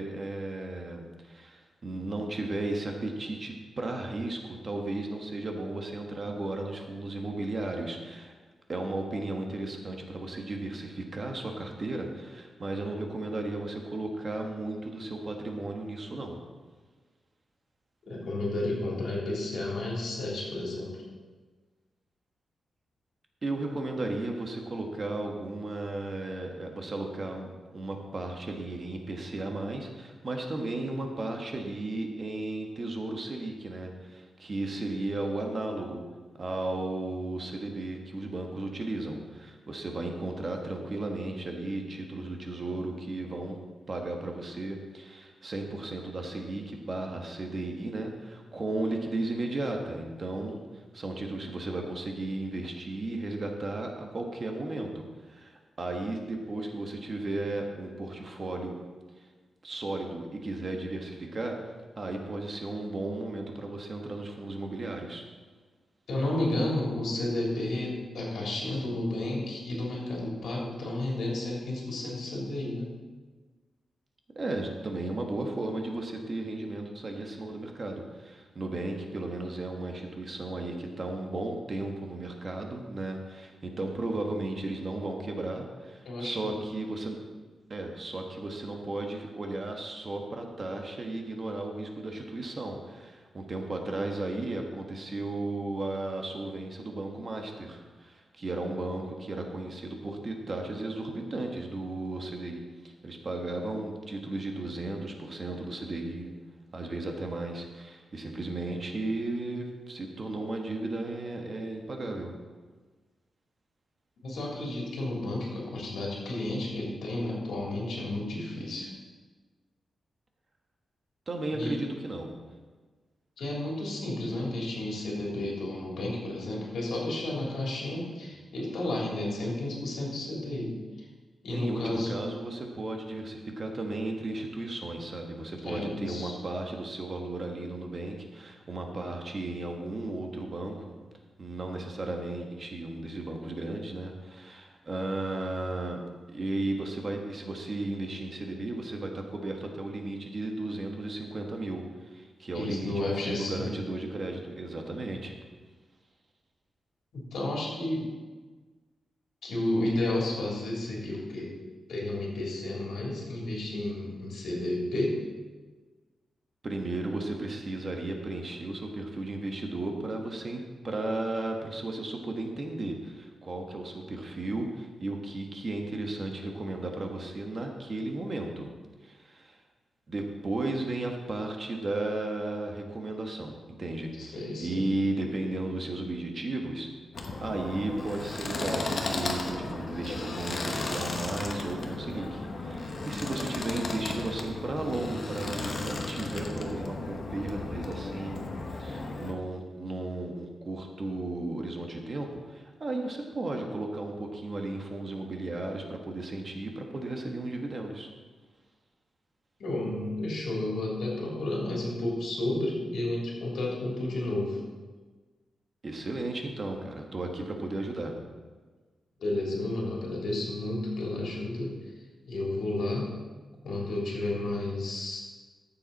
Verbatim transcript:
é, não tiver esse apetite para risco, talvez não seja bom você entrar agora nos fundos imobiliários. É uma opinião interessante para você diversificar a sua carteira, mas eu não recomendaria você colocar muito do seu patrimônio nisso, não. Eu recomendaria comprar I P C A mais sete, por exemplo. Eu recomendaria você colocar alguma, você alocar uma parte ali em I P C A mais, mas também uma parte ali em Tesouro Selic, né? Que seria o análogo ao C D B que os bancos utilizam. Você vai encontrar tranquilamente ali títulos do Tesouro que vão pagar para você cem por cento da Selic barra C D I, né? Com liquidez imediata. Então, são títulos que você vai conseguir investir e resgatar a qualquer momento. Aí, depois que você tiver um portfólio sólido e quiser diversificar, aí pode ser um bom momento para você entrar nos fundos imobiliários. Se eu não me engano, o C D B da caixinha do Nubank e do Mercado Pago estão rendendo cento e quinze por cento do C D I, né? É, também é uma boa forma de você ter rendimentos aí acima do mercado. Nubank, pelo menos, é uma instituição aí que está um bom tempo no mercado, né? Então provavelmente eles não vão quebrar. Só que você, é, só que você não pode olhar só para a taxa e ignorar o risco da instituição. Um tempo atrás aí aconteceu a solvência do Banco Master, que era um banco que era conhecido por ter taxas exorbitantes do C D I. Eles pagavam títulos de duzentos por cento do C D I, às vezes até mais. E simplesmente se tornou uma dívida é, é impagável. Mas eu acredito que o Nubank, com a quantidade de clientes que ele tem, né, atualmente, é muito difícil. Também acredito que não. E é muito simples, né, investir em C D B do Nubank, por exemplo. O pessoal deixa na caixinha, ele está lá rendendo cento e quinze por cento do C D I. E Em no último caso, caso, você pode diversificar também entre instituições, sabe? Você pode é ter uma isso. parte do seu valor ali no Nubank, uma parte em algum outro banco, não necessariamente um desses bancos grandes, né? Ah, e você vai, se você investir em C D B, você vai estar coberto até o limite de duzentos e cinquenta mil, que é o Isso do limite do Fundo F G C. Garantidor de Crédito. Exatamente. Então, acho que, que o ideal a se fazer seria o quê? Pegar um I P C A mais, investir em, em C D B. Primeiro, você precisaria preencher o seu perfil de investidor para você, para você só poder entender qual que é o seu perfil e o que, que é interessante recomendar para você naquele momento. Depois vem a parte da recomendação, entende? Sei, sim. E dependendo dos seus objetivos, aí pode ser legal você investir com mais ou com Selic. E se você estiver investindo assim para longo prazo, tiver problema com perdas assim num, num curto horizonte de tempo, aí você pode colocar um pouquinho ali em fundos imobiliários para poder sentir, para poder receber uns dividendos. Bom, fechou. Eu vou até procurar mais um pouco sobre e eu entro em contato com tu de novo. Excelente, então, cara. Estou aqui para poder ajudar. Beleza, meu mano. Eu agradeço muito pela ajuda e eu vou lá quando eu tiver mais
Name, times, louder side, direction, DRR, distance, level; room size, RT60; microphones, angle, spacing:
voice 1, 0.0-8.3 8.7-16.4 23.4-36.0 36.4-43.6 43.9-58.8 59.6-61.6 62.0-65.2 74.3-87.2 87.7-106.3 106.7-112.3 121.3-122.3 131.5-140.8 141.4-146.0 146.3-155.4 166.6-178.7 179.0-179.6 180.1-186.9 187.4-208.1 215.8-218.2, right 2 dB, 35° right, 2 dB, 1.2 m, -35 dB
voice 2, 18.0-20.9 66.1-72.9 86.0-86.7 114.2-118.9 121.5-121.7 123.4-130.8 131.4-132.3 135.6-136.3 152.5-153.7 157.1-158.1 159.4-161.5 161.9-165.2 184.2-184.9 209.6-214.6 219.2-221.7 222.2-223.1 223.6-225.2, left 1 dB, 80° left, -3 dB, 3.2 m, -32 dB
sound 1, 187.1-199.3, left 2 dB, 40° left, 1.1 m, -35 dB
14.0 x 7.1 x 4.1 m, 1.4 s
wide cardioid pair, 160°, 0 cm